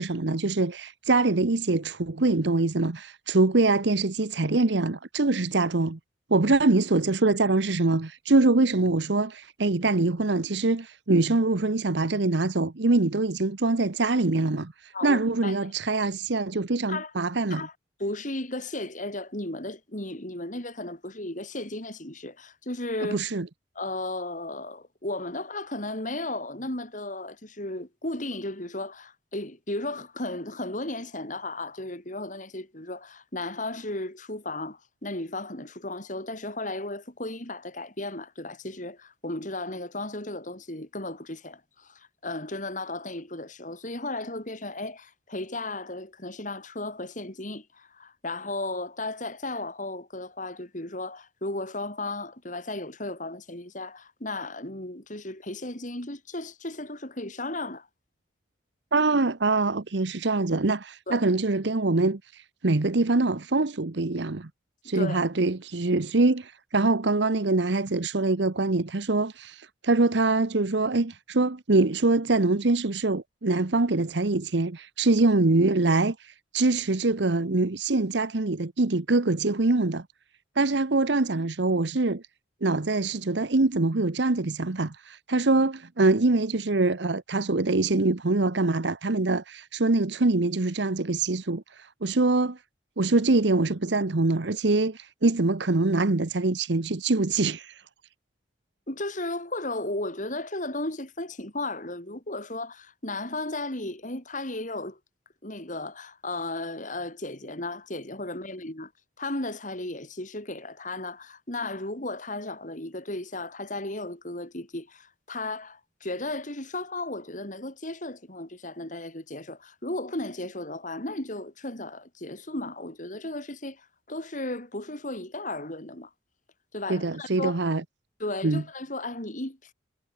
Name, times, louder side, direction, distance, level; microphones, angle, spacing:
voice 1, 0.0-6.0 6.3-17.6 23.1-23.5 58.9-64.5 64.8-80.0 80.6-82.2 82.6-92.6 93.0-97.8 126.9-127.8 128.4-128.6, right 2 dB, 70° right, 1.0 m, -24 dB
voice 2, 14.9-15.7 16.9-17.1 17.5-17.7 18.0-23.2 23.7-57.9 61.1-61.2 64.9-65.2 98.9-105.0 105.4-108.9 109.2-126.1 126.7-127.6 128.2-129.7, left 2 dB, 45° left, 4.9 m, -35 dB
head